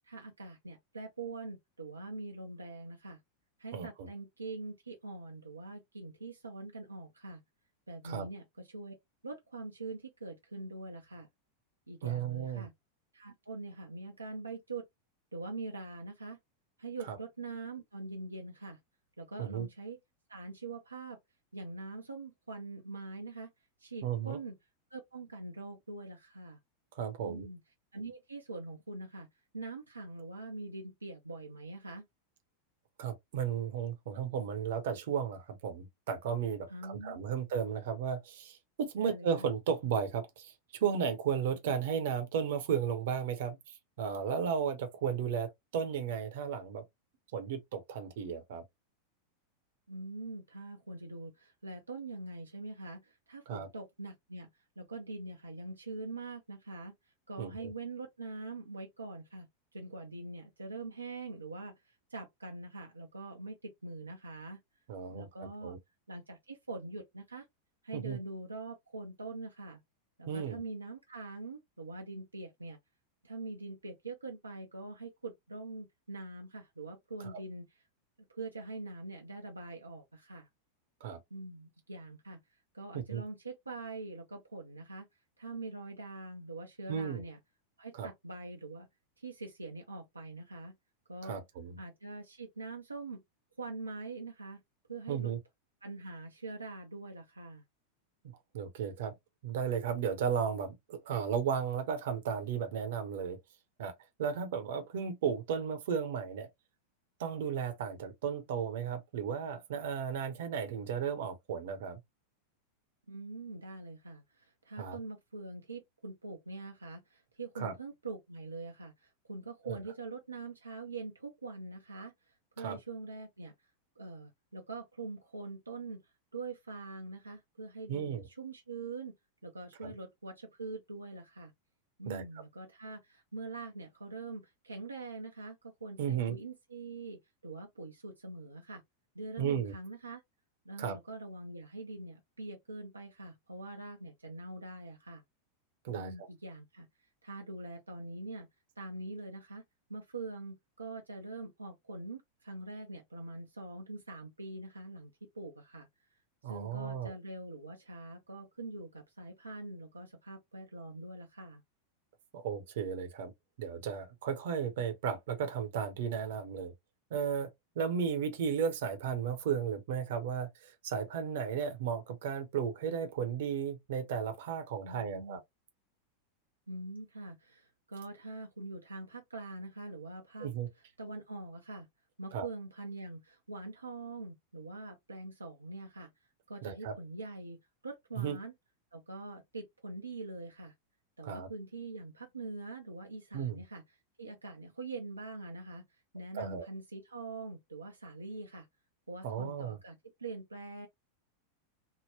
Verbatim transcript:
ถ้าอากาศเนี่ยแปรปรวนหรือว่ามีลมแรงนะคะให้ตัดแต่งกิ่งที่อ่อนหรือว่ากิ่งที่ซ้อนกันออกค่ะแบบนี้เนี่ยก็ช่วยลดความชื้นที่เกิดขึ้นด้วยละค่ะอีกอ๋อย่างเลยค่ะอถ้าต้นเนี่ยค่ะมีอาการใบจุดหรือว่ามีรานะคะให้หยุดรดครับน้ำตอนเย็นๆค่ะแล้วก็อือฮึลองใช้สารชีวภาพอย่างน้ำส้มควันไม้นะคะฉีดอือฮึพ่นเพื่อป้องกันโรคด้วยล่ะค่ะ ครับผม อืมอันนี้ที่สวนของคุณน่ะค่ะน้ำขังหรือว่ามีดินเปียกบ่อยไหมอะคะครับมันของของทางผมมันแล้วแต่ช่วงอะครับผมแต่ก็มีแบบอาคำถามเพิ่มเติมนะครับว่าเมื่อเมื่อเจได้เลยค่ะ อฝนตกบ่อยครับช่วงไหนควรลดการให้น้ำต้นมะเฟืองลงบ้างไหมครับอ่าแล้วเราอะจะควรดูแลต้นยังไงถ้าหลังแบบฝนหยุดตกทันทีอะครับอืมถ้าควรจะดูแลต้นยังไงใช่ไหมคะถ้าฝนตกครับหนักเนี่ยแล้วก็ดินเนี่ยค่ะยังชื้นมากนะคะก็อือฮึให้เว้นรดน้ำไว้ก่อนค่ะจนกว่าดินเนี่ยจะเริ่มแห้งหรือว่าจับกันน่ะค่ะแล้วก็ไม่ติดมือนะคะอ๋อแล้วก็ครับผมหลังจากที่ฝนหยุดนะคะให้อือฮึเดินดูรอบโคนต้นน่ะค่ะแล้วอืมก็ถ้ามีน้ำค้างหรือว่าดินเปียกเนี่ยถ้ามีดินเปียกเยอะเกินไปก็ให้ขุดร่องน้ำค่ะหรือว่าพรวนดิน ครับเพื่อจะให้น้ำเนี่ยได้ระบายออกอะค่ะครับอืมอีกอย่างค่ะก็อาจจะอือฮึลองเช็คใบแล้วก็ผลนะคะถ้ามีรอยด่างหรือว่าเชื้ออืมราเนี่ยให้ครับตัดใบหรือว่าที่เสียๆเนี่ยออกไปนะคะก็ครับผมอาจจะฉีดน้ำส้มควันไม้นะคะเพื่อให้อือฮึลดปัญหาเชื้อราด้วยล่ะค่ะโอเคครับได้เลยครับเดี๋ยวจะลองแบบอ่าระวังแล้วก็ทำตามที่แบบแนะนำเลยอ่าแล้วถ้าแบบว่าเพิ่งปลูกต้นมะเฟืองใหม่เนี่ยต้องดูแลต่างจากต้นโตไหมครับหรือว่านอ่านานแค่ไหนถึงจะเริ่มออกผลน่ะครับอืมได้เลยค่ะถ้าต้นมะครับเฟืองที่คุณปลูกเนี่ยนะคะที่คุครับณเพิ่งปลูกใหม่เลยอะค่ะคุณก็ควรที่อาจะรดน้ำเช้าเย็นทุกวันนะคะเพื่อครับให้ช่วงแรกเนี่ยเอ่อแล้วก็คลุมโคนต้นด้วยฟางนะคะเพื่อให้อืมดินเนี่ยชุ่มชื้นแล้วก็ช่วยลดครับวัชพืชด้วยล่ะค่ะอืมได้ครับแล้วก็ถ้าเมื่อรากเนี่ยเขาเริ่มแข็งแรงนะคะก็ควรอือฮึใส่ปุ๋ยอินทรีย์หรือว่าปุ๋ยสูตรเสมออะค่ะเดือนละหนึ่งอืมครั้งนะคะ เออแล้วก็ครับระวังอย่าให้ดินเนี่ยเปียกเกินไปค่ะเพราะว่ารากเนี่ยจะเน่าได้อะค่ะอืมอีกได้ครับอย่างค่ะถ้าดูแลตอนนี้เนี่ยตามนี้เลยนะคะมะเฟืองก็จะเริ่มออกผลครั้งแรกเนี่ยประมาณสองถึงสามปีนะคะหลังที่ปลูกอะค่ะอ๋อซึ่งก็จะเร็วหรือว่าช้าก็ขึ้นอยู่กับสายพันธุ์แล้วก็สภาพแวดล้อมด้วยล่ะค่ะโอเคเลยครับเดี๋ยวจะค่อยๆไปปรับแล้วก็ทำตามที่แนะนำเลยเอ่อแล้วมีวิธีเลือกสายพันธุ์มะเฟืองหรือไม่ครับว่าสายพันธุ์ไหนเนี่ยเหมาะกับการปลูกให้ได้ผลดีในแต่ละภาคของอืไทยอะครับม อืมค่ะก็ถ้าคุณอยู่ทางภาคกลางนะคะหรือว่าภาคอือฮึตะวันออกอะค่ะมะเฟืองครับพันธุ์อย่างหวานทองหรือว่าแปลงสองเนี่ยค่ะก็จะให้ได้ครับผลใหญ่รสหอือฮึวานแล้วก็ติดผลดีเลยค่ะแต่ว่าพื้นครับที่อย่างภาคเหนือหรือว่าอีอืมสานเนี่ยค่ะที่อากาศเนี่ยเขาเย็นบ้างอะนะคะแนะอะฮะนำพันธุ์สีทองหรือว่าสาลี่ค่ะเพราะว่าอ๋อทนต่ออากาศที่เปลี่ยนแปลง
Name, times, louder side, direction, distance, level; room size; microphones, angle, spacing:
voice 1, 0.1-3.2 3.6-7.4 7.9-8.9 9.2-11.3 11.9-12.7 13.1-14.9 15.3-16.4 16.8-18.8 19.2-20.0 20.3-21.2 21.5-23.5 23.8-24.6 24.9-26.6 27.2-27.6 27.9-29.3 29.5-32.0 36.7-37.4 39.0-39.5 49.9-56.9 57.3-64.6 65.0-65.8 66.1-67.5 67.8-69.8 70.2-72.8 73.2-77.8 78.3-80.5 81.3-82.4 82.7-85.1 85.4-87.4 87.8-88.9 89.2-90.7 91.1-91.4 91.8-93.2 93.6-94.6 94.9-95.3 95.8-97.6 113.1-122.1 122.6-123.5 124.0-126.0 126.3-129.2 129.4-131.5 132.0-138.8 139.1-140.2 140.6-145.2 145.9-146.9 147.2-148.5 148.8-149.6 149.9-155.9 156.4-161.6 174.8-175.4 176.7-180.5 181.0-181.9 182.2-186.1 186.5-188.5 188.9-190.7 191.2-193.8 194.2-195.9 196.1-198.7 199.1-200.9, right 3 dB, 80° right, 0.5 m, -44 dB
voice 2, 3.7-4.1 8.0-8.3 12.0-12.7 17.1-17.2 19.4-19.7 24.0-24.4 26.9-27.5 33.0-46.8 47.3-48.6 53.5-53.7 57.4-57.7 64.9-65.8 67.9-68.2 70.3-70.6 77.2-77.3 81.0-81.2 82.9-83.2 86.9-87.2 87.9-88.1 91.2-91.8 95.1-95.4 98.2-99.1 99.4-103.4 103.8-103.9 104.2-106.5 107.2-112.0 114.8-115.0 117.6-117.7 119.6-119.8 122.6-122.8 127.9-128.2 129.8-129.9 132.1-132.2 136.0-136.4 139.4-139.7 140.8-141.0 145.8-146.3 156.4-157.1 162.3-163.3 163.6-166.7 167.1-167.5 167.8-175.4 180.4-180.7 182.3-182.5 186.6-186.9 188.2-188.4 191.2-191.5 193.3-193.6 196.3-196.7 199.2-199.8, right 7 dB, 55° right, 0.8 m, -34 dB
3.6 x 2.1 x 2.8 m
figure-of-eight pair, 90°, 0 cm